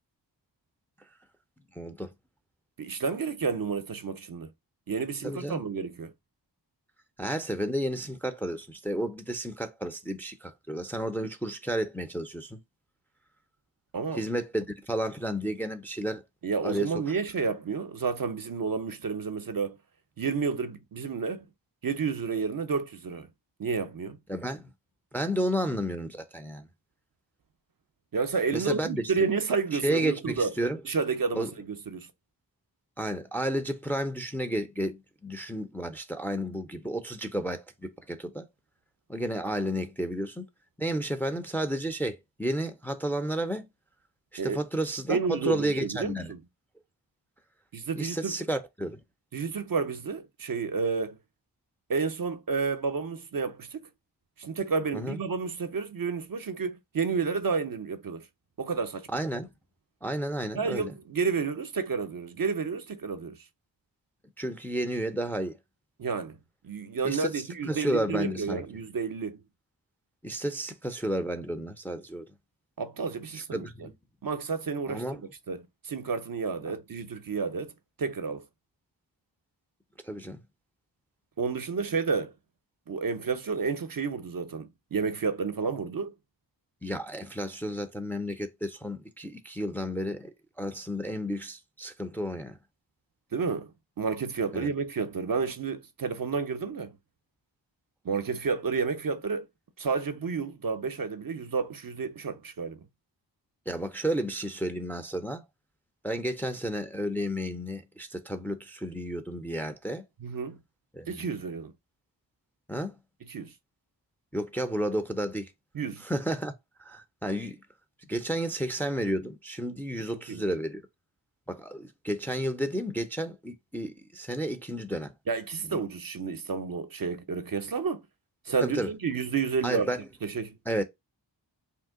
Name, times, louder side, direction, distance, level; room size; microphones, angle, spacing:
voice 1, 1.8-2.1 5.2-5.6 7.2-12.6 14.1-16.2 16.6-16.9 24.3-24.7 25.1-26.7 28.5-29.1 29.7-30.8 31.3-31.5 33.0-38.5 39.1-40.4 40.8-43.7 44.3-46.3 48.0-49.0 54.9-55.2 59.1-59.5 60.0-60.9 64.4-65.6 67.0-68.6 70.2-72.2 73.3-73.9 74.9-75.2 80.0-80.4 86.8-90.3 90.6-92.6 94.5-94.7 103.7-105.4 106.0-110.0 110.9-111.3 112.7-112.9 114.3-115.5 116.0-116.5 116.8-117.6 118.1-120.8 121.5-125.1 125.6-125.8 128.6-128.9 129.6-130.1 130.7-130.8, right 1 dB, 5° left, 0.4 m, -32 dB
voice 2, 2.8-4.5 4.9-6.1 13.9-14.2 16.4-19.8 20.2-21.4 21.8-23.3 23.6-24.2 28.1-30.5 30.8-32.1 44.4-44.6 45.1-46.4 47.7-48.4 49.3-51.2 51.9-53.9 54.4-58.2 58.6-59.1 60.5-63.4 66.0-66.4 66.6-69.4 72.8-73.9 74.2-77.7 78.0-78.4 81.4-82.3 82.9-86.1 93.3-93.7 94.0-96.9 98.0-99.5 99.8-102.8 110.2-110.6 111.1-111.7 113.3-113.5 115.7-116.0 120.3-120.4 125.3-128.0 128.5-129.9 130.2-130.6, right 5 dB, 50° right, 0.5 m, -30 dB
2.8 x 2.1 x 3.6 m
wide cardioid pair, 40°, 45 cm